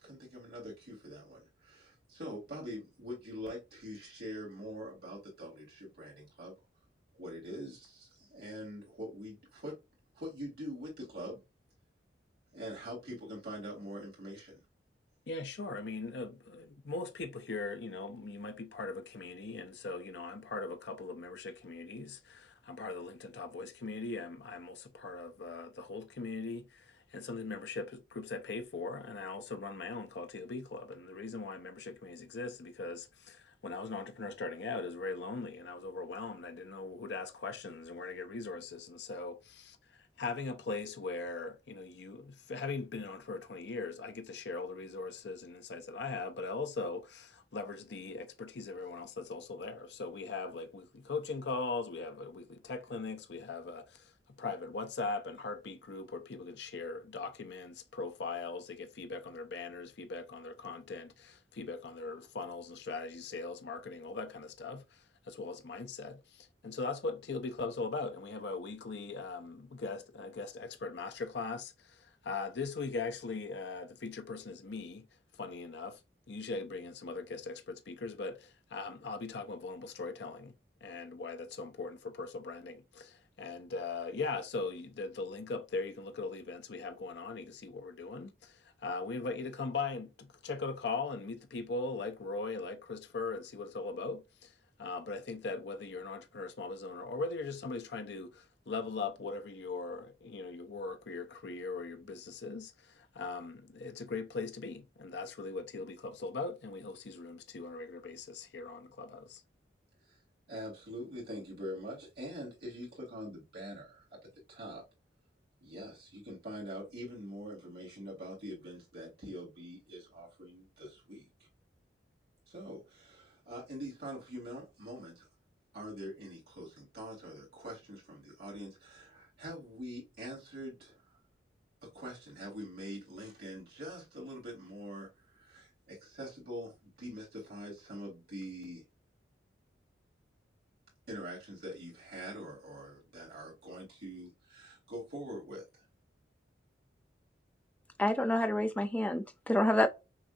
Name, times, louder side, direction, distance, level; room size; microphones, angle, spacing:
voice 1, 0.0-6.5 7.1-9.8 10.2-11.4 12.5-14.6 110.1-110.2 110.5-114.1 114.5-114.8 115.6-121.2 122.5-125.3 125.7-131.2 131.9-138.8 141.1-145.8, equal, 60° right, 2.0 m, -44 dB
voice 2, 15.3-75.1 75.4-76.0 76.3-80.5 80.8-94.5 94.8-109.4, left 3 dB, 70° left, 0.6 m, -40 dB
voice 3, 148.0-149.9, left 1 dB, 10° left, 0.4 m, -28 dB
5.8 x 2.7 x 2.3 m
head